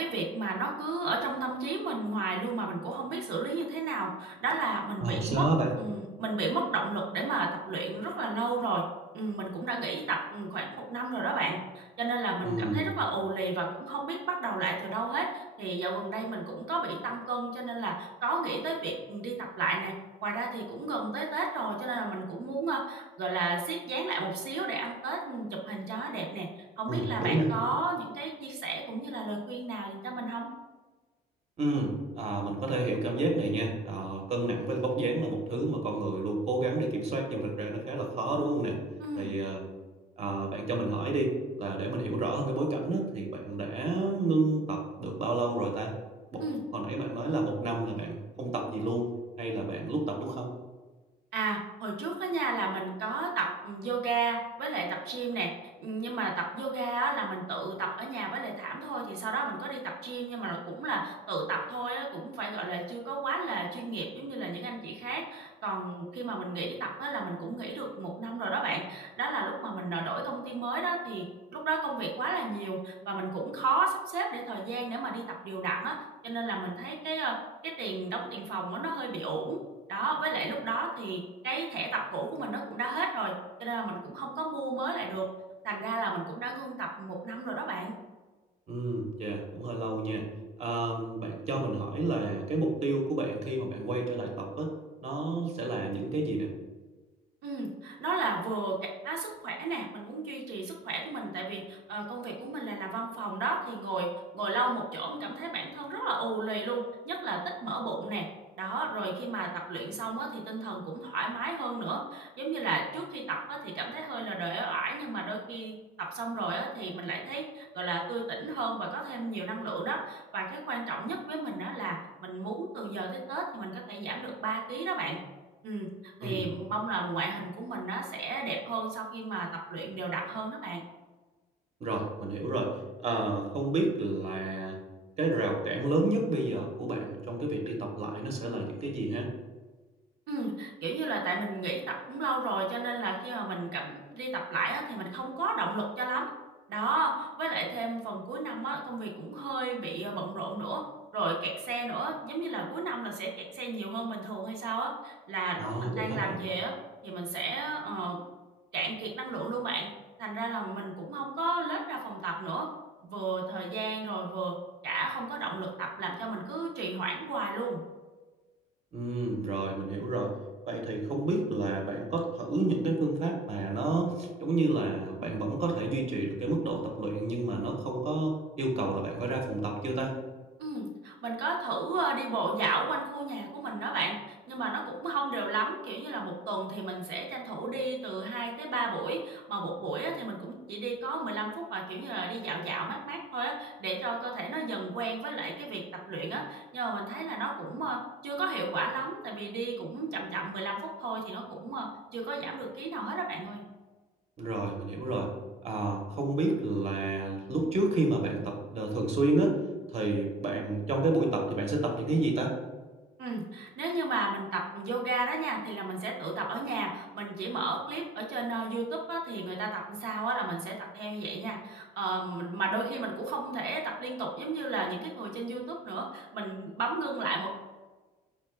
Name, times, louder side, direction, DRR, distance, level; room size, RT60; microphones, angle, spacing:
voice 1, 0.0-5.5 5.8-8.8 9.1-19.9 20.2-30.5 39.0-39.3 46.4-46.6 51.3-55.5 55.8-71.2 71.5-77.4 77.6-79.6 79.9-83.3 83.6-85.3 85.6-87.9 97.4-98.8 99.0-104.1 104.3-108.3 108.6-125.2 125.6-130.8 140.3-146.3 146.7-150.9 151.1-156.7 157.0-158.2 158.7-159.9 160.2-162.7 163.0-164.6 164.8-167.8 180.6-203.6 213.2-227.5, right 3 dB, 75° right, -1 dB, 0.6 m, -33 dB
voice 2, 5.0-5.7 12.4-12.9 26.9-27.5 31.6-38.8 39.1-39.6 40.2-45.9 46.3-46.4 46.7-49.1 49.4-50.5 88.7-90.3 90.6-94.7 95.0-96.5 126.2-126.4 131.8-132.7 133.0-134.8 135.2-139.3 155.6-156.4 168.9-170.3 170.7-180.1 204.4-205.3 205.6-209.6 209.9-212.5, right 2 dB, 40° right, 2 dB, 0.8 m, -30 dB
5.1 x 2.2 x 3.2 m, 1.3 s
cardioid pair, 110°, 17 cm